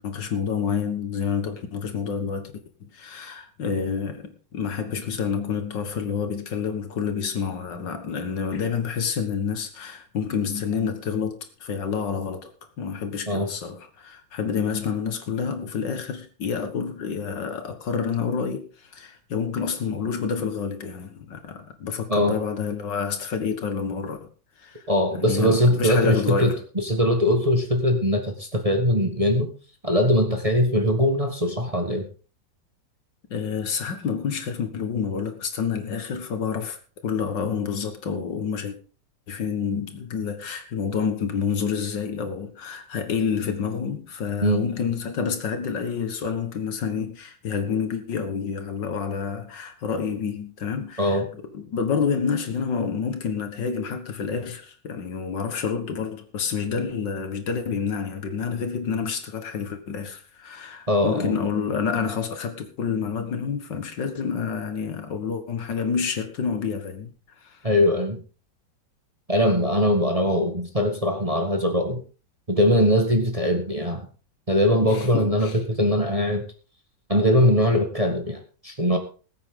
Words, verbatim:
ناقش موضوع معين زي ما انت بتناقش موضوع دلوقتي. آه، ما احبش مثلا اكون الطرف اللي هو بيتكلم والكل بيسمعه، لا، لان دايما بحس ان الناس ممكن مستنيه انك تغلط فيعلقوا على غلطك. ما احبش كده اه. الصراحه. احب دايما اسمع من الناس كلها، وفي الاخر يا اقول يا اقرر ان انا اقول رايي، يا ممكن اصلا ما اقولوش، وده في الغالب يعني. آه، بفكر بقى اه. بعدها اللي هو هستفاد ايه طيب لما اقول رايي. اه بس يعني بس انت مفيش دلوقتي حاجه مش هتتغير. فكره، بس انت دلوقتي قلت مش فكره انك هتستفاد من منه على قد ما انت خايف من الهجوم نفسه، صح ولا ايه؟ آه، ساعات ما بكونش خايف من الهجوم، بقول لك بستنى الآخر فبعرف كل آرائهم بالظبط، وهم شايفين ال- الموضوع بمنظور ازاي، أو ه- ايه اللي في دماغهم. مم. فممكن ساعتها بستعد لأي سؤال ممكن مثلا ايه يهاجموني بيه أو يعلقوا على رأيي بيه. تمام. اه. برضه ما يمنعش إن أنا ممكن أتهاجم حتى في الآخر يعني، وما أعرفش أرد برضه، بس مش ده ال- مش ده اللي بيمنعني يعني. بيمنعني فكرة إن أنا مش هستفاد حاجة في الآخر. اه. ممكن اه. اقول انا انا خلاص اخدت كل المعلومات منهم، فمش لازم آه، يعني اقول لهم حاجه مش هيقتنعوا بيها، فاهم. ايوه ايوه. انا انا انا مختلف صراحه مع هذا الراي، ودايما الناس دي بتتعبني يعني. انا دايما بكره ان انا فكره ان انا قاعد. انا دايما من النوع اللي بتكلم، يعني مش من النوع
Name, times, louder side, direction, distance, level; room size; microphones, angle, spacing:
voice 1, 0.0-2.5 2.8-12.5 12.8-24.3 24.6-24.8 25.2-26.6 33.3-36.8 37.0-38.8 39.3-51.2 51.5-67.1 67.4-67.6 74.8-75.6, left 6 dB, 65° left, 2.1 m, -28 dB
voice 2, 24.9-29.5 29.8-32.1 44.4-44.7 51.0-51.3 60.9-61.3 67.6-68.2 69.3-72.0 72.5-74.1 74.5-76.4 77.1-79.0, equal, 20° right, 1.5 m, -21 dB
20.5 x 8.5 x 3.8 m
omnidirectional pair, 2.1 m